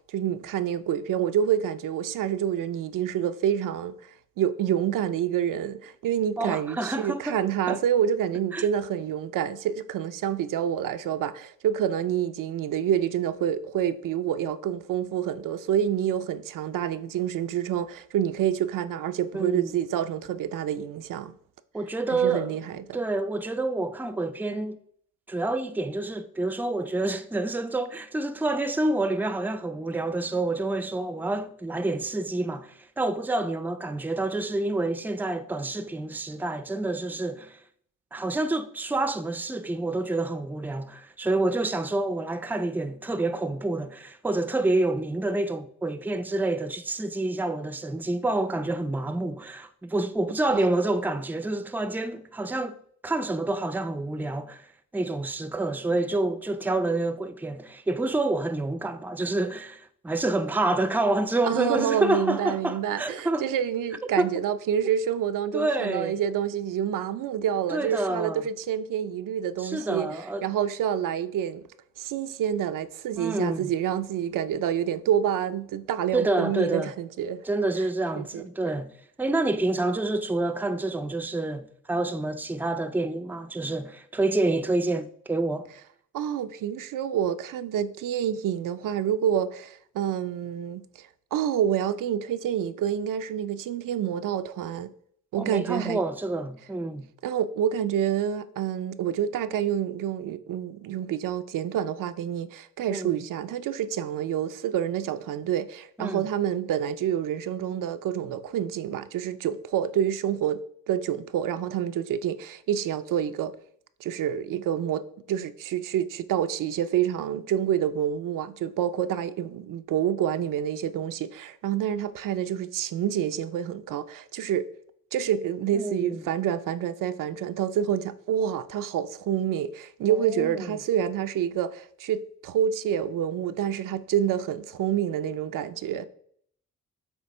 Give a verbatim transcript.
就是你看那个鬼片，我就会感觉我下去就会觉得你一定是个非常勇勇敢的一个人，因为你敢于去看它，所以我就感觉你真的很勇敢。现可能相比较我来说吧，就可能你已经你的阅历真的会会比我要更丰富很多，所以你有很强大的一个精神支撑，就你可以去看它，而且不会对自己造成特别大的影响，我觉还是很得，厉害的。对，我觉得我看鬼片主要一点就是，比如说，我觉得人生中就是突然间生活里面好像很无聊的时候，我就会说我要来点刺激嘛。但我不知道你有没有感觉到，就是因为现在短视频时代，真的就是好像就刷什么视频我都觉得很无聊，所以我就想说，我来看一点特别恐怖的，或者特别有名的那种鬼片之类的，去刺激一下我的神经，不然我感觉很麻木。我我不知道你有没有这种感觉，就是突然间好像看什么都好像很无聊那种时刻，所以就就挑了那个鬼片。也不是说我很勇敢吧，就是还是很怕的。看完之后真的是，哦，明白明白，就是你感觉到平时生活当中看到的一对些东西已经麻木掉了，对就是刷的都是的，千篇一律的东是的，西，呃，然后需要来一点新鲜的来刺激一下自嗯。己，让自己感觉到有点多巴胺就大对量的，分对泌的的，感觉。真的就是这样子。对，哎，那你平常就是除了看这种，就是还有什么其他的电影吗？就是推荐一推荐给我。哦，平时我看的电影的话，如果，嗯，哦，我要给你推荐一个，应该是那个《惊天魔盗团》，我我没感觉还看过这个，嗯然后我感觉，嗯，我就大概用用嗯用比较简短的话给你概述一嗯下，它就是讲了有四个人的小团队，然后他嗯们本来就有人生中的各种的困境吧，就是窘迫，对于生活的窘迫，然后他们就决定一起要做一个。就是一个魔，就是去去去盗取一些非常珍贵的文物啊，就包括大嗯博物馆里面的一些东西，然后但是他拍的就是情节性会很高，就是就是类似于嗯，反转反转再反转，到最后你想哇，他好聪明，你就会觉得他哦，虽然他是一个去偷窃文物，但是他真的很聪明的那种感觉。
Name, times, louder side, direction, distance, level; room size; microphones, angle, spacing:
voice 1, 0.1-21.3 22.1-23.0 50.5-50.7 61.4-70.1 70.4-71.6 72.0-77.4 78.2-78.7 86.1-94.9 95.3-96.0 97.2-113.5 114.0-124.7 125.1-136.0, right 9 dB, 80° right, 0.6 m, -28 dB
voice 2, 6.4-7.4 7.7-7.8 8.5-8.7 19.3-19.7 21.7-22.6 22.9-24.8 25.3-37.6 38.1-52.8 53.0-54.7 54.9-63.5 64.2-64.3 65.5-66.2 67.7-68.4 69.6-70.5 73.1-73.7 76.1-76.9 77.4-85.7 95.4-97.1 102.9-103.2 106.0-106.2 125.7-126.2 130.1-130.7, right 2 dB, 5° right, 0.5 m, -28 dB
8.0 x 2.8 x 5.3 m
cardioid pair, 100°, 32 cm